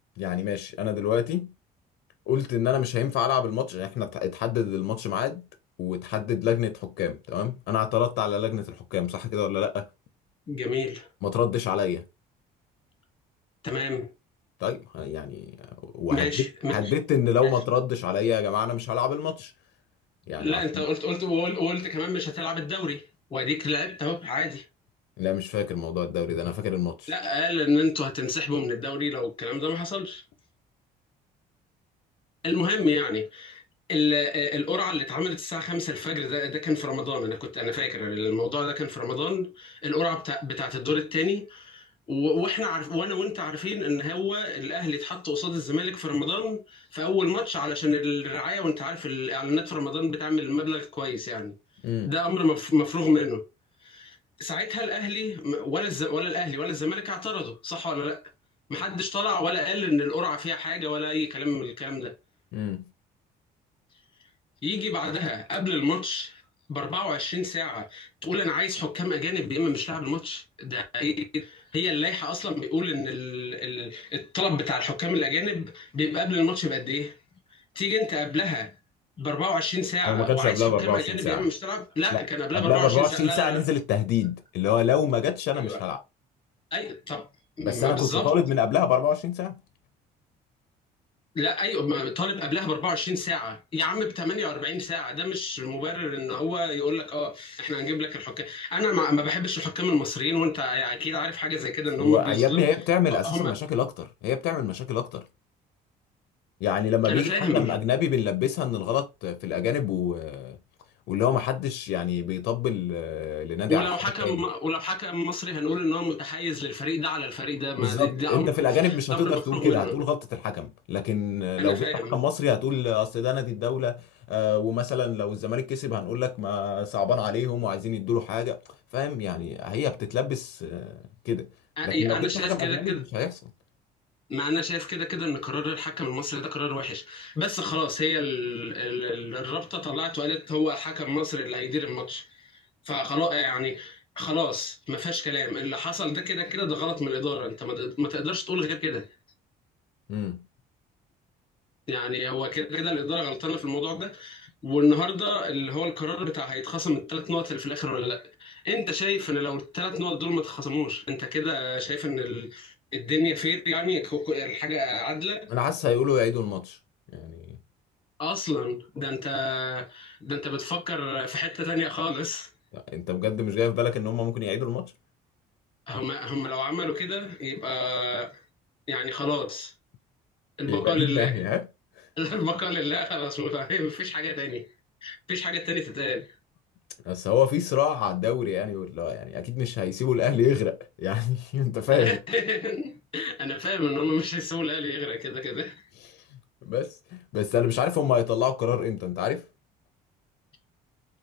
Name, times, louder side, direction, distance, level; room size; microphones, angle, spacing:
voice 1, 0.2-1.5 2.3-5.4 5.8-9.9 11.2-12.0 14.6-15.6 15.8-16.3 16.7-19.5 20.3-20.8 25.2-27.1 51.8-52.1 62.5-62.8 80.1-81.4 82.1-82.2 82.5-86.0 87.6-89.5 102.0-105.2 106.6-110.6 111.1-113.9 114.2-114.4 117.8-121.8 122.1-128.6 128.9-131.5 131.8-133.4 150.1-150.4 165.5-166.8 167.1-167.6 172.7-174.9 180.7-181.7 182.0-182.1 187.1-192.1 196.1-196.2 196.7-199.4, left 10 dB, 75° left, 0.5 m, -26 dB
voice 2, 10.5-11.1 13.6-14.1 16.1-16.9 17.4-17.5 20.4-23.0 23.3-24.6 27.1-30.2 32.4-33.6 33.9-51.5 52.0-53.4 53.8-58.2 58.7-62.1 64.6-66.4 66.7-77.1 77.7-78.7 79.2-83.6 85.5-85.8 86.7-87.3 87.6-88.3 91.3-102.7 103.2-103.5 107.0-107.7 113.7-118.5 118.8-119.9 121.6-122.1 131.8-133.0 134.3-142.5 142.8-149.1 151.9-165.4 168.2-172.5 175.9-178.4 178.9-179.7 180.6-181.4 182.2-184.6 185.0-186.3 191.9-195.7, left 4 dB, 30° left, 1.1 m, -28 dB
3.8 x 2.2 x 3.1 m
cardioid pair, 110°, 17 cm